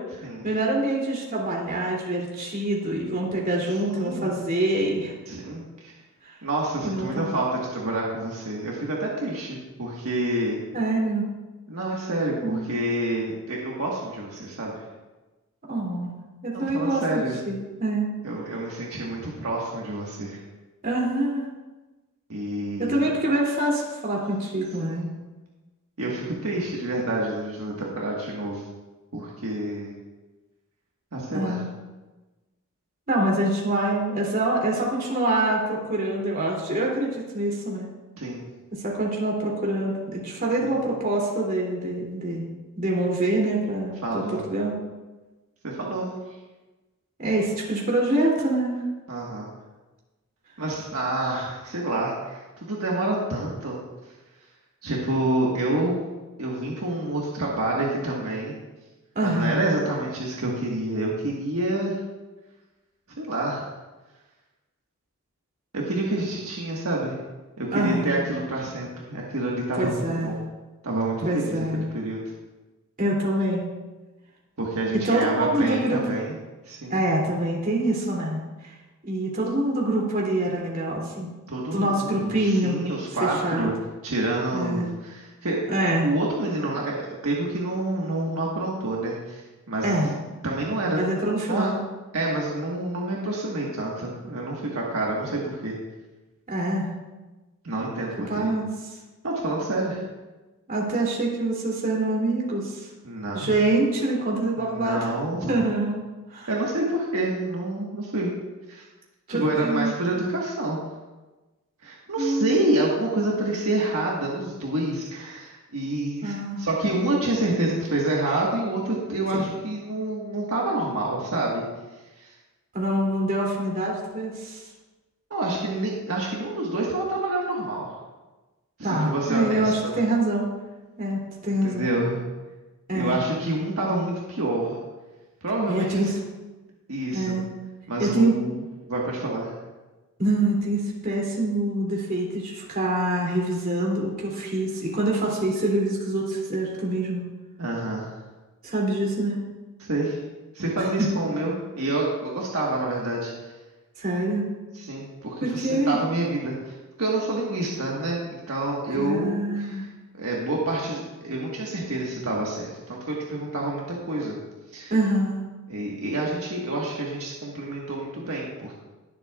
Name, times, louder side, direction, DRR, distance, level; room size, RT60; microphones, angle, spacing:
voice 1, 0.0-5.1 6.2-6.3 6.8-7.3 10.7-11.3 12.4-12.6 15.7-16.1 16.4-18.1 20.8-21.4 22.8-25.1 31.3-31.7 33.1-37.9 38.7-42.5 42.7-44.7 47.2-48.8 59.1-59.6 67.7-68.2 69.7-70.4 71.2-71.8 73.0-73.6 74.9-76.0 76.9-78.4 79.0-81.3 81.7-82.8 83.2-83.7 84.5-84.9 85.7-86.1 89.8-90.1 90.9-91.8 96.5-96.9 98.3-98.7 100.7-102.9 103.3-105.1 105.5-106.0 106.3-106.5 109.3-109.9 112.2-112.6 116.2-116.6 119.3-119.5 122.7-124.7 128.8-130.5 131.0-131.9 132.9-133.2 135.7-136.1 137.1-137.5 138.0-138.3 140.2-147.2 148.6-149.4 151.0-151.1 154.0-154.5 155.4-156.0 158.9-159.9 164.9-165.4, right 1 dB, 40° right, -3 dB, 2.8 m, -25 dB
voice 2, 3.9-4.3 5.3-5.9 6.4-10.6 11.7-14.8 16.5-17.4 18.2-20.4 22.3-23.0 24.8-25.0 26.0-28.6 29.1-29.9 31.1-31.6 38.2-38.4 40.6-40.7 44.0-44.4 45.6-46.1 49.1-49.5 50.6-53.8 54.8-56.0 56.4-58.6 59.2-62.0 63.2-63.7 65.7-67.2 67.6-70.4 70.8-72.2 74.6-76.4 76.6-77.0 81.5-83.7 84.0-85.7 86.0-89.9 90.4-91.0 91.5-91.7 92.1-95.7 97.6-98.5 99.2-100.0 103.0-103.6 104.6-105.6 106.5-108.3 108.7-108.8 109.3-110.8 111.8-121.6 122.2-122.3 125.3-128.0 128.8-129.9 131.6-132.2 132.9-134.8 135.4-136.1 136.9-137.4 137.9-138.6 138.9-139.6 147.6-148.2 149.8-150.2 150.5-153.3 154.7-159.8 160.2-164.4 164.7-164.9 165.7-168.8, right 2 dB, 70° right, -3 dB, 1.5 m, -28 dB
21.5 x 7.5 x 2.4 m, 1.2 s
head